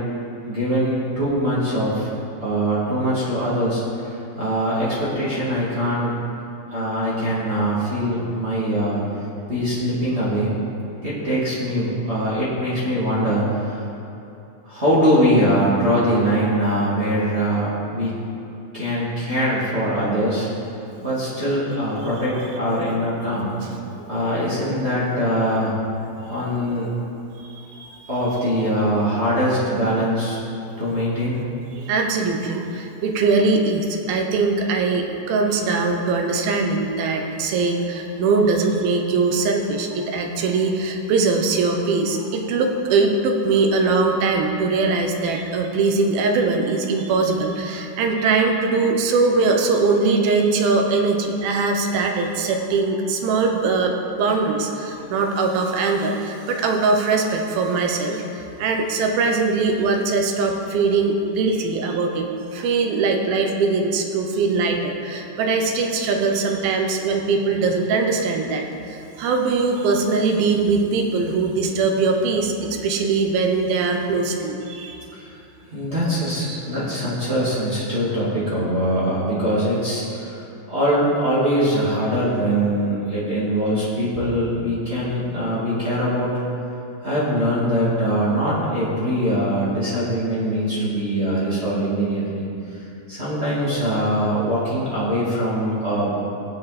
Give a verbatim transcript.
given too much of uh, too much to others. Uh, expectation I can't uh, I can uh, feel my uh, peace slipping away. It takes me uh, it makes me wonder, how do we uh, draw the line uh, where uh, we can care for others but still uh, protect our inner calm? Uh, isn't that uh, one of the uh, hardest balance to maintain? Absolutely. It really is. I think I comes down to understanding that saying no doesn't make you selfish. It actually preserves your peace. It look it took me a long time to realize that uh, pleasing everyone is impossible, and trying to do so ma- so only drains your energy. I have started setting small uh, boundaries, not out of anger, but out of respect for myself. And surprisingly, once I stopped feeling guilty about it, feel like life begins to feel lighter. But I still struggle sometimes when people doesn't understand that. How do you personally deal with people who disturb your peace, especially when they are close to you? That's a s that's such a sensitive topic of, uh, because it's all always harder when it involves people we can uh, we care about. I've learned that uh, not every uh, disagreement needs to be uh, resolved immediately. Sometimes uh, walking away from a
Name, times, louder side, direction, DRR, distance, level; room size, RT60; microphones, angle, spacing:
voice 1, 0.4-2.1 2.4-6.1 6.7-9.0 9.5-10.5 11.0-13.8 14.6-18.1 18.7-20.5 21.0-23.5 24.1-25.8 26.3-26.9 28.1-30.4 30.8-31.4 75.1-75.3 75.7-80.4 80.7-86.3 87.0-96.1, equal, 25° right, -9 dB, 1.5 m, -22 dB
voice 2, 27.5-28.0 31.7-62.3 62.5-75.1 76.5-76.6, right 4 dB, 70° right, 2 dB, 2.5 m, -21 dB
19.5 x 7.6 x 4.2 m, 2.7 s
omnidirectional pair, 4.9 m